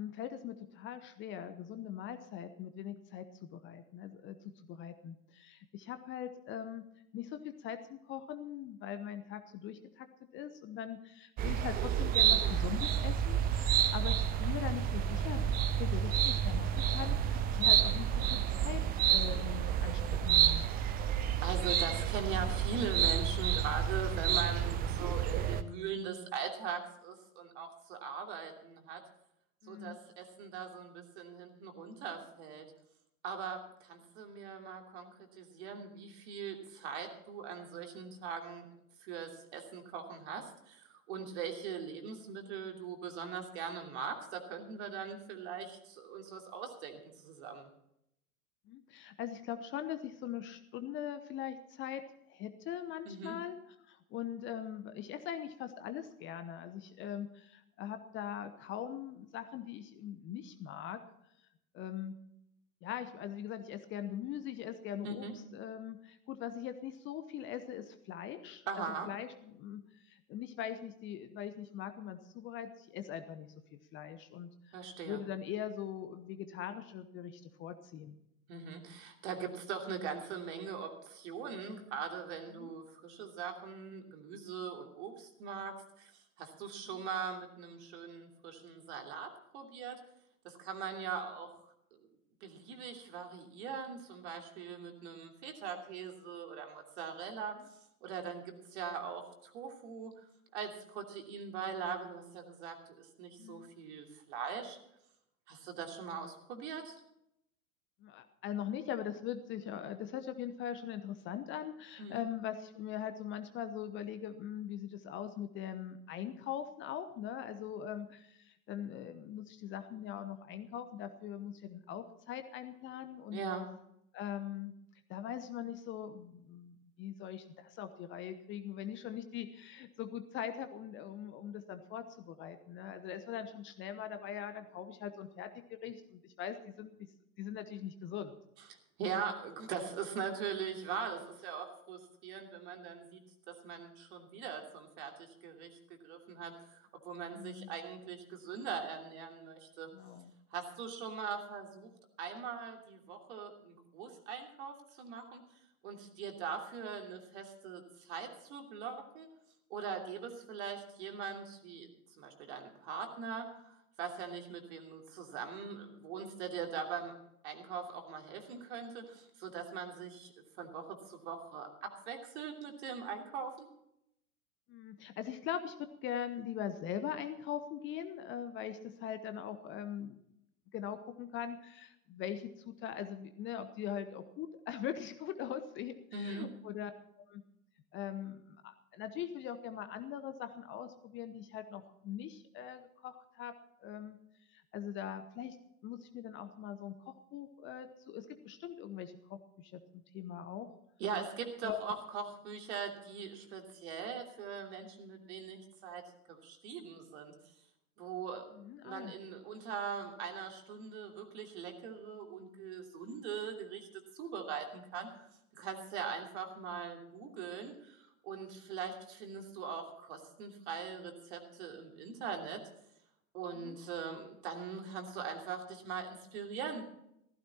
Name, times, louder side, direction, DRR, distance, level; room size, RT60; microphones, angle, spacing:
voice 1, 0.0-6.8 7.1-10.1 10.3-18.8 19.1-20.7 29.6-30.0 48.7-52.0 52.3-53.6 53.9-61.0 61.7-62.2 62.8-65.2 65.5-74.8 75.0-78.2 82.6-82.7 86.9-87.0 103.4-103.7 108.0-123.4 124.1-124.7 125.1-137.1 137.4-138.3 147.3-147.7 149.9-150.3 174.7-180.2 180.7-186.9 187.3-187.4 187.9-193.5 193.8-194.2 194.5-195.6 195.8-200.7 201.6-201.8 208.5-209.1 223.5-223.8, left 10 dB, 25° left, 10 dB, 1.0 m, -42 dB
sound 1, 11.4-25.6, right 10 dB, 20° right, 0.7 m, -30 dB
voice 2, 21.4-29.0 29.6-32.7 33.2-38.7 39.0-47.7 53.0-53.4 65.0-65.4 68.7-69.1 74.7-75.2 78.5-90.0 90.4-91.5 92.4-104.8 105.5-107.0 112.0-112.2 123.3-123.7 138.6-138.7 139.0-143.2 143.5-145.8 146.0-149.9 150.5-151.9 152.2-155.4 155.8-159.3 159.7-161.9 162.2-167.1 167.4-170.3 170.6-173.7 186.1-186.5 201.0-206.0 206.3-207.3 208.0-208.5 208.8-213.9 214.1-222.6 223.3-226.8, right 6 dB, 50° right, 3 dB, 3.0 m, -41 dB
16.0 x 15.0 x 4.3 m, 0.76 s
figure-of-eight pair, 95°, 43 cm